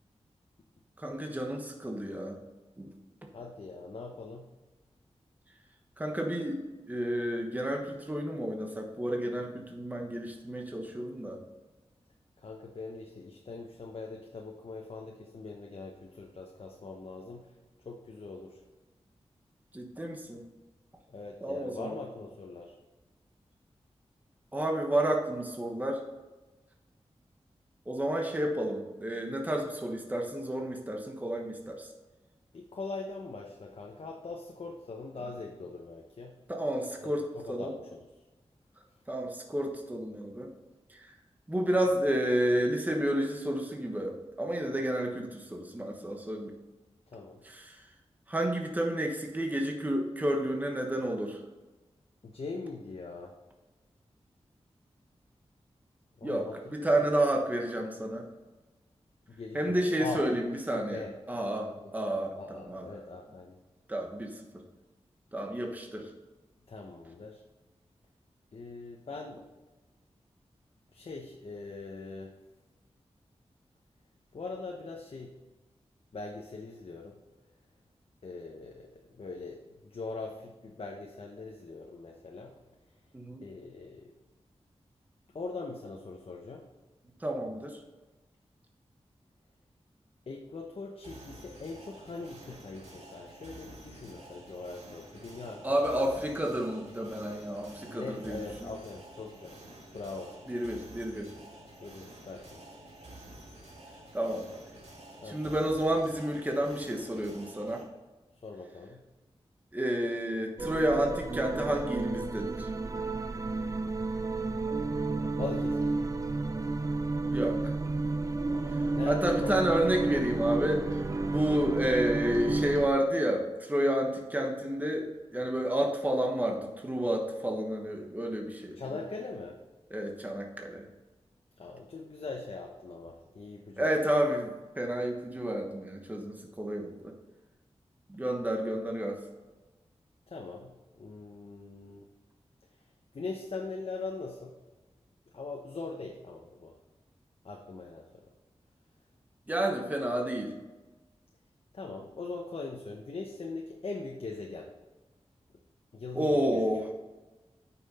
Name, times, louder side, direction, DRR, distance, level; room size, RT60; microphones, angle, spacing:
voice 1, 1.0-2.4 2.8-2.9 6.0-6.6 6.9-11.4 19.7-20.4 21.4-22.0 24.5-26.0 27.9-31.9 36.5-37.7 39.1-40.5 40.9-41.1 41.5-46.5 47.4-47.8 48.3-51.4 56.2-58.2 59.5-61.0 61.3-62.9 63.9-64.4 65.3-66.1 83.1-83.4 87.2-87.8 95.6-98.7 100.5-101.3 104.1-104.4 105.2-107.8 109.7-112.7 117.3-117.7 119.1-121.0 121.3-128.8 129.9-130.9 133.8-137.2 138.1-139.2 149.5-150.5 156.1-156.9, right 1 dB, 15° right, 1 dB, 1.1 m, -30 dB
voice 2, 3.3-4.5 12.4-17.5 17.8-18.6 21.1-22.7 32.5-36.4 37.0-38.0 47.1-47.4 52.2-53.3 56.2-57.1 59.3-60.3 60.7-61.1 61.6-61.7 62.4-63.6 66.7-67.4 68.5-69.4 70.9-72.3 74.3-75.3 76.1-77.2 78.2-82.5 83.4-84.1 85.3-86.6 90.3-95.6 96.1-96.2 97.8-99.6 99.9-100.4 101.8-102.6 105.2-105.5 108.4-109.0 115.4-115.9 118.4-119.6 128.7-129.6 131.6-134.1 140.3-142.0 143.1-144.6 145.3-146.7 147.4-148.3 151.7-154.7 155.9-156.7, left 3 dB, 60° left, 1 dB, 0.9 m, -41 dB
sound 1, 91.0-107.8, right 1 dB, 80° right, 2.5 m, -50 dB
sound 2, 110.6-122.9, right 3 dB, 30° right, 0.5 m, -31 dB
8.9 x 5.8 x 4.2 m, 1.2 s
wide cardioid pair, 110°, 11 cm